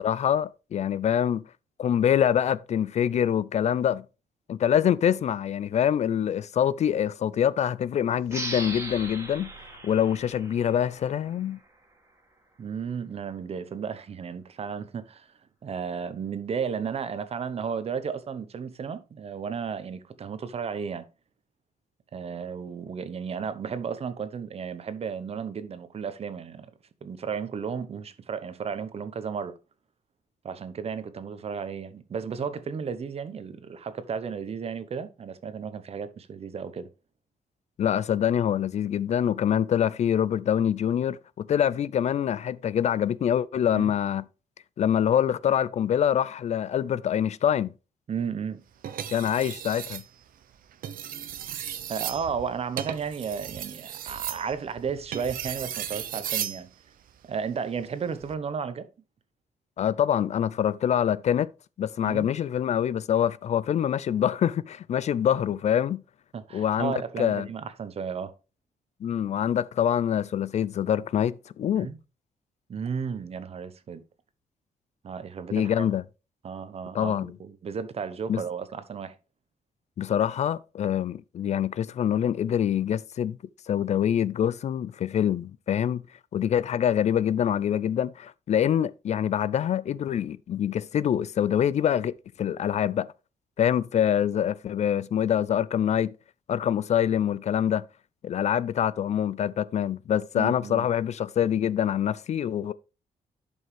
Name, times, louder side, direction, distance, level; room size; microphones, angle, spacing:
voice 1, 0.0-1.4 1.8-4.0 4.5-9.5 9.8-11.6 37.8-44.2 44.8-47.7 49.1-50.0 59.8-61.5 61.8-66.0 66.5-67.5 69.0-71.9 75.5-76.0 76.9-77.3 78.3-78.4 80.0-83.4 83.7-86.0 86.3-93.1 93.6-96.1 96.5-97.8 98.2-102.7, left 9 dB, 50° left, 0.4 m, -25 dB
sound 1, 8.3-11.5, right 1 dB, 20° right, 2.1 m, -38 dB
voice 2, 12.6-15.3 15.6-21.0 22.1-26.7 27.0-29.6 30.4-36.9 43.7-43.9 48.1-49.0 51.9-56.7 57.2-58.9 62.0-62.3 66.3-68.3 71.7-72.0 72.7-74.0 75.0-75.9 76.4-79.2 100.3-100.9, right 6 dB, 45° right, 0.9 m, -34 dB
sound 2, 48.8-50.1 50.7-56.6 58.1-58.3, right 10 dB, 75° right, 0.8 m, -35 dB
11.5 x 5.3 x 3.4 m
wide cardioid pair, 145°, 15 cm